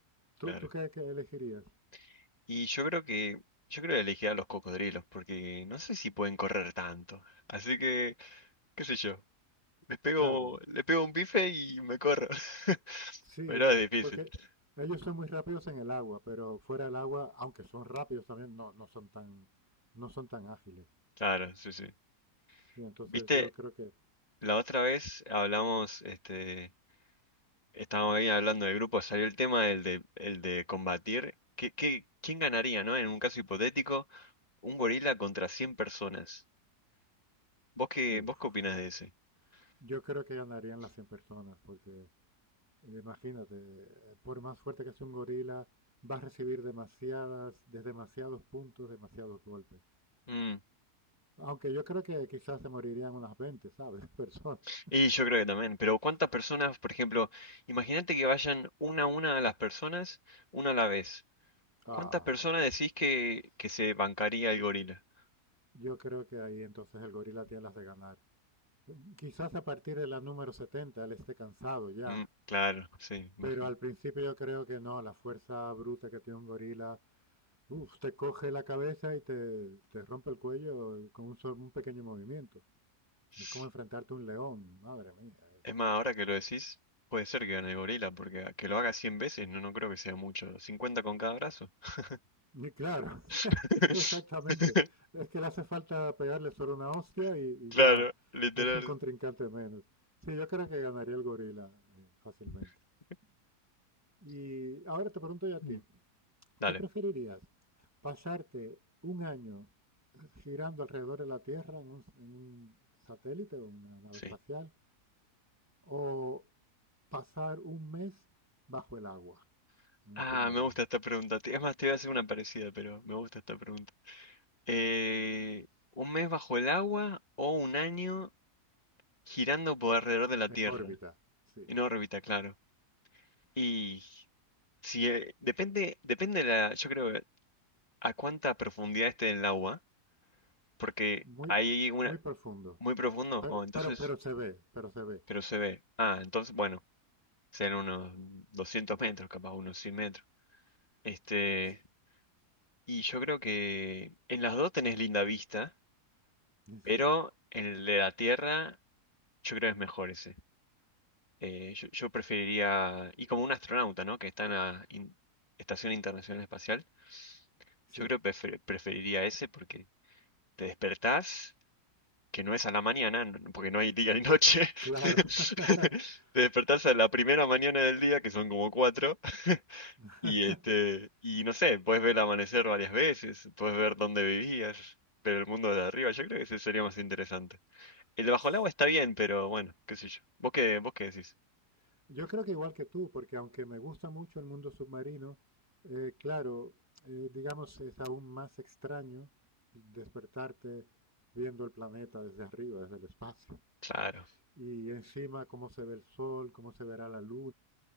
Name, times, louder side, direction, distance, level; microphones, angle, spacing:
voice 1, 0.4-1.7 10.2-10.5 13.2-13.7 14.0-14.3 14.8-19.4 19.9-20.8 22.8-23.9 38.1-38.3 39.8-42.1 42.8-45.6 46.0-49.8 51.4-54.6 61.8-62.3 65.7-68.1 68.9-72.2 73.4-77.0 77.7-82.5 83.4-85.6 92.5-93.5 93.9-94.7 95.1-98.0 98.6-99.8 100.2-102.7 104.2-105.8 106.7-107.4 108.0-109.7 110.1-112.7 113.1-114.2 114.5-114.7 115.9-116.4 117.1-118.2 118.7-119.4 120.1-120.7 130.7-131.1 131.6-131.7 141.2-141.5 142.0-142.8 143.4-145.2 156.7-157.0 167.9-168.1 174.8-175.2 175.6-175.9 180.0-180.6 192.1-195.4 195.8-196.7 197.0-199.3 199.7-200.8 201.3-203.6 204.6-207.5, equal, 10° right, 1.4 m, -40 dB
voice 2, 2.5-3.4 3.7-7.2 7.5-8.4 8.8-9.2 10.0-13.2 13.5-14.1 21.2-21.9 23.1-23.5 24.4-26.7 27.8-31.3 31.6-34.2 34.6-36.4 37.8-39.1 50.3-50.6 54.7-60.2 60.5-61.2 62.0-65.0 72.1-72.3 72.5-73.5 83.3-83.6 85.6-86.7 87.1-92.2 93.3-94.2 94.6-94.9 97.7-98.9 105.6-105.8 106.6-106.8 114.1-114.3 120.2-124.3 124.7-125.7 126.0-128.3 129.3-130.9 131.7-132.5 133.6-134.1 134.8-137.2 138.0-139.8 140.8-141.2 141.5-142.1 142.8-144.0 145.3-146.8 147.5-150.2 151.0-151.8 152.9-155.7 156.8-158.7 159.4-160.3 161.4-165.1 165.7-166.8 167.1-167.4 167.9-169.8 170.6-171.5 172.3-179.9 180.2-184.9 185.2-187.5 187.8-191.3 203.8-204.2, left 2 dB, 25° left, 2.5 m, -32 dB
omnidirectional pair, 1.7 m